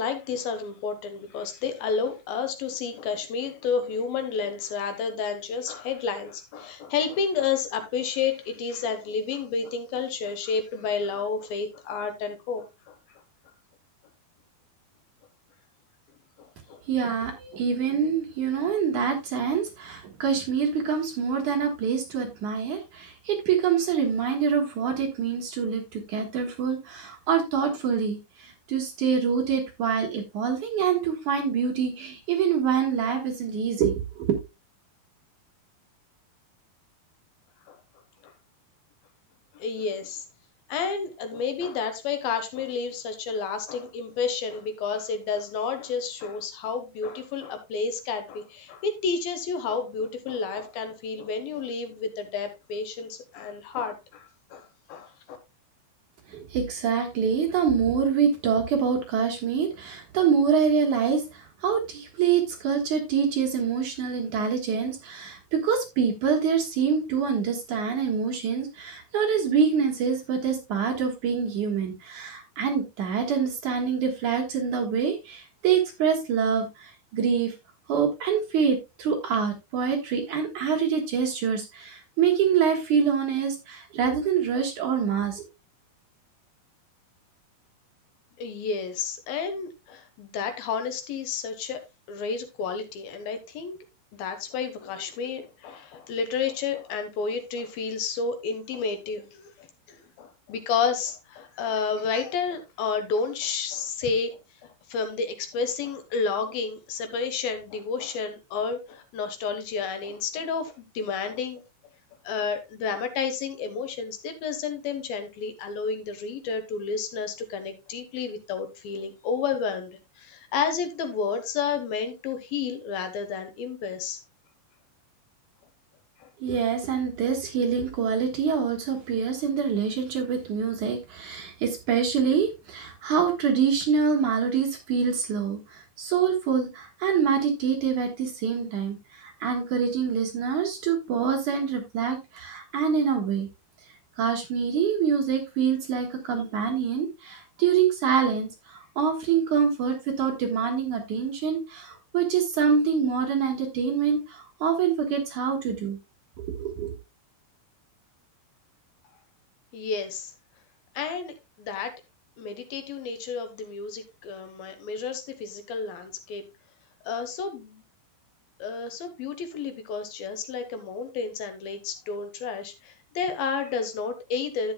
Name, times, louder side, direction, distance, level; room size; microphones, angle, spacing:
voice 1, 0.0-13.0 16.4-16.8 37.7-37.8 38.2-38.3 39.5-40.2 40.7-55.4 88.4-91.8 92.1-93.8 94.1-111.6 112.2-124.2 126.2-126.3 159.7-160.3 160.9-161.9 162.4-166.4 167.0-167.8 168.6-174.7, left 5 dB, 70° left, 2.8 m, -31 dB
voice 2, 16.9-34.4 56.3-77.5 77.9-85.4 126.4-143.5 144.2-156.0 156.4-156.9, right 7 dB, 60° right, 2.6 m, -25 dB
11.5 x 9.4 x 2.2 m
omnidirectional pair, 4.6 m